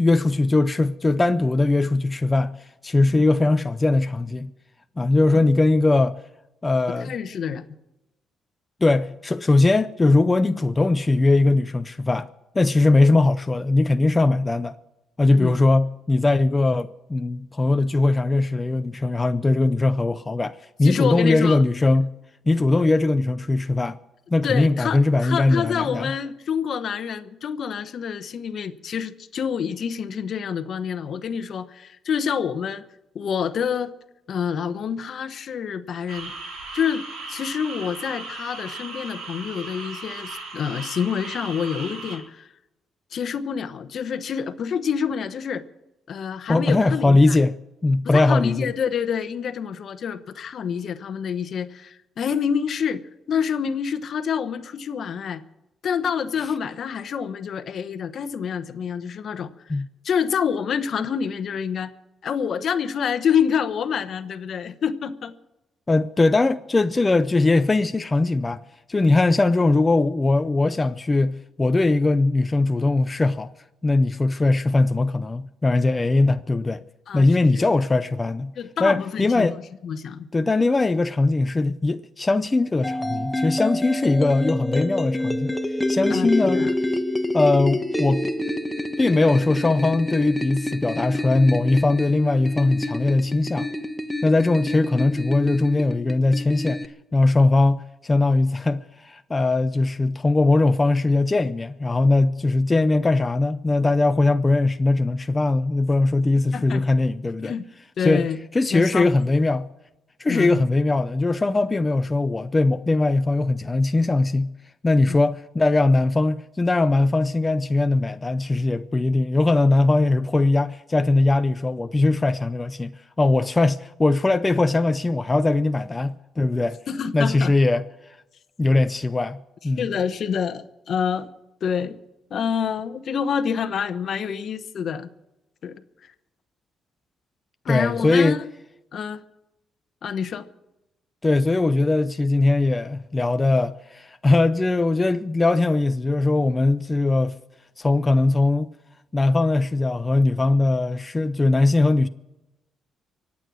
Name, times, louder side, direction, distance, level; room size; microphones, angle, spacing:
voice 1, 0.0-2.6 2.8-4.5 5.0-6.2 6.6-7.1 8.8-12.3 12.5-14.8 15.2-22.1 22.5-24.0 24.3-26.1 46.5-47.5 47.8-48.7 59.7-59.9 65.9-68.6 68.9-73.5 73.8-76.8 77.1-78.5 78.8-79.6 80.3-85.5 85.9-86.6 87.3-88.3 89.0-93.7 94.2-96.8 97.1-107.5 108.0-108.3 108.5-109.7 110.2-114.5 114.8-122.9 123.2-126.8 127.1-127.8 128.6-129.4 129.6-129.9 137.7-138.4 141.2-147.4 147.8-148.7 149.1-152.1, left 2 dB, 20° left, 0.5 m, -20 dB
voice 2, 7.0-7.7 15.3-15.5 20.8-21.6 24.4-32.9 33.1-33.9 34.3-36.3 36.7-42.5 43.1-45.6 46.1-47.4 48.0-55.4 55.8-59.5 60.0-61.9 62.2-65.3 77.1-77.7 78.6-79.5 79.8-80.3 86.1-86.7 106.5-106.8 107.4-107.6 108.0-108.4 108.7-109.1 110.3-110.6 115.1-115.2 126.9-127.5 129.8-131.3 131.6-132.0 132.3-135.1 135.6-136.1 137.6-138.5 138.9-139.2 140.0-140.5, left 7 dB, 60° left, 1.0 m, -27 dB
sound 1, 36.1-42.2, right 3 dB, 85° right, 5.4 m, -37 dB
sound 2, 82.8-96.9, left 1 dB, 5° left, 1.2 m, -27 dB
24.5 x 8.6 x 6.3 m
cardioid pair, 90°, 0 cm